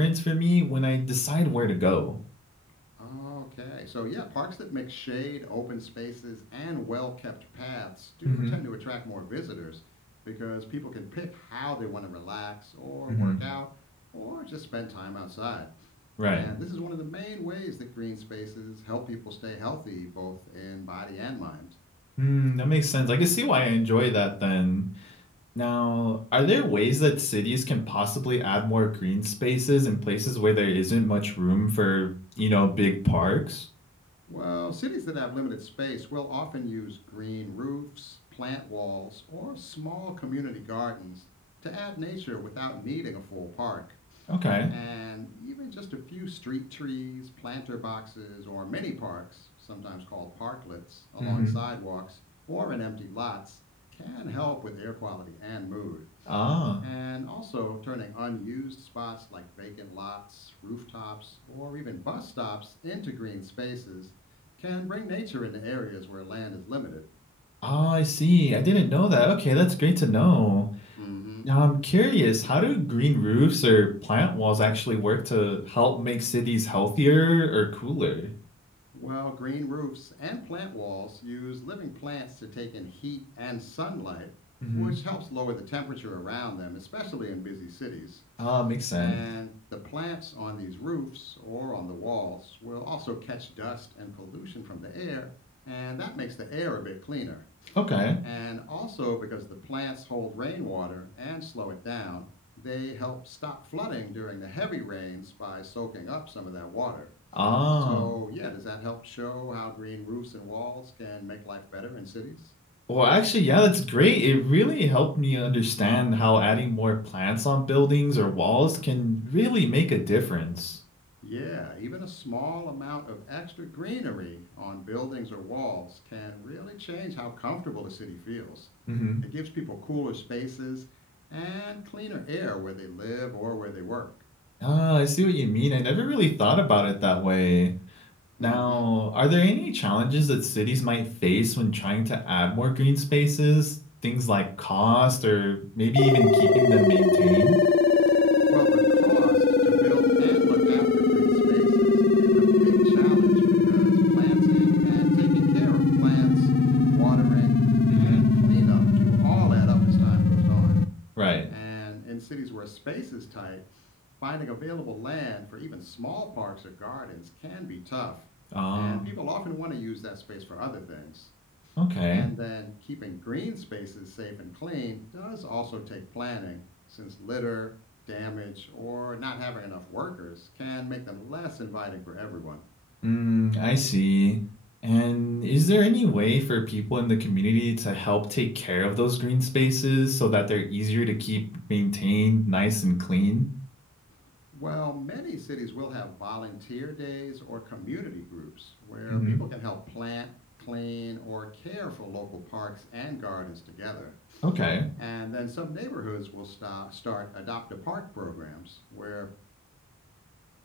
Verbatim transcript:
For me when I decide where to go. Okay, so yeah, parks that mix shade, open spaces, and well-kept paths do hmm tend to attract more visitors because people can pick how they want to relax or work hmm out or just spend time outside. Right. And this is one of the main ways that green spaces help people stay healthy, both in body and mind. Mm, that makes sense. I can see why I enjoy that then. Now, are there ways that cities can possibly add more green spaces in places where there isn't much room for, you know, big parks? Well, cities that have limited space will often use green roofs, plant walls, or small community gardens to add nature without needing a full park. Okay. And even just a few street trees, planter boxes, or mini parks, sometimes called parklets, along hmm sidewalks or in empty lots, can help with air quality and mood. Ah, And also turning unused spots like vacant lots, rooftops, or even bus stops into green spaces can bring nature into areas where land is limited. ah, I see. I didn't know that. Okay, that's great to know. hmm Now I'm curious, how do green roofs or plant walls actually work to help make cities healthier or cooler? Well, green roofs and plant walls use living plants to take in heat and sunlight, hmm which helps lower the temperature around them, especially in busy cities. Ah, makes sense. And the plants on these roofs or on the walls will also catch dust and pollution from the air, and that makes the air a bit cleaner. Okay. And also because the plants hold rainwater and slow it down, they help stop flooding during the heavy rains by soaking up some of that water. Ah. So, yeah, does that help show how green roofs and walls can make life better in cities? Well, actually, yeah, that's great. It really helped me understand how adding more plants on buildings or walls can really make a difference. Yeah, even a small amount of extra greenery on buildings or walls can really change how comfortable the city feels. hmm It gives people cooler spaces and cleaner air where they live or where they work. Ah, I see what you mean. I never really thought about it that way. hmm Now, are there any challenges that cities might face when trying to add more green spaces? Things like cost or maybe even keeping them maintained? Well, the cost to build and look after green spaces is a big challenge because planting and taking care of plants, watering, and hmm cleanup do all add up as time goes on. Right. And in cities where space is tight, finding available land for even small parks or gardens can be tough. And Ah, people often want to use that space for other things. okay. And then keeping green spaces safe and clean does also take planning, since litter, damage, or not having enough workers can make them less inviting for everyone. Mm, I see. And is there any way for people in the community to help take care of those green spaces so that they're easier to keep maintained, nice and clean? Well, many cities will have volunteer days or community groups where people hmm can help plant, clean, or care for local parks and gardens together. Okay. And then some neighborhoods will start, start adopt a park programs where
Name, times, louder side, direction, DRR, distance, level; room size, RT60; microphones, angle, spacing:
voice 1, 0.0-2.2 8.2-8.6 13.1-13.4 16.2-16.5 22.2-25.1 25.6-32.1 32.4-33.7 44.3-44.7 51.2-51.6 56.3-56.8 67.6-70.7 71.4-78.3 84.6-84.9 88.4-89.2 97.7-98.2 107.4-108.1 112.9-120.8 128.9-129.2 134.6-137.7 138.4-143.8 144.0-147.6 157.9-158.2 161.2-161.5 168.5-169.1 171.8-172.3 183.0-184.4 184.8-191.4 191.7-193.5 199.1-199.4 204.4-204.9, left 1 dB, 30° left, 1 dB, 1.3 m, -23 dB
voice 2, 3.0-9.8 10.2-13.7 14.1-15.9 16.3-21.7 34.3-41.2 41.6-43.8 44.1-44.3 44.7-52.2 52.5-53.6 53.9-56.4 56.8-64.1 64.6-67.0 71.0-71.5 78.9-84.3 84.7-88.5 88.9-89.5 89.8-95.3 95.7-97.8 98.2-102.2 102.6-107.1 107.9-112.4 121.2-128.7 129.2-130.8 131.3-134.1 138.4-138.9 148.4-156.5 156.9-157.6 157.9-160.8 161.5-163.8 164.2-168.2 168.7-171.3 171.6-171.7 172.1-176.6 176.9-177.7 178.1-182.6 194.5-200.3 200.6-204.5 205.0-209.3, left 2 dB, 65° left, 5 dB, 1.2 m, -36 dB
sound 1, 146.0-160.9, left 4 dB, 50° left, 0.5 m, -20 dB
7.6 x 4.9 x 4.1 m, 0.36 s
head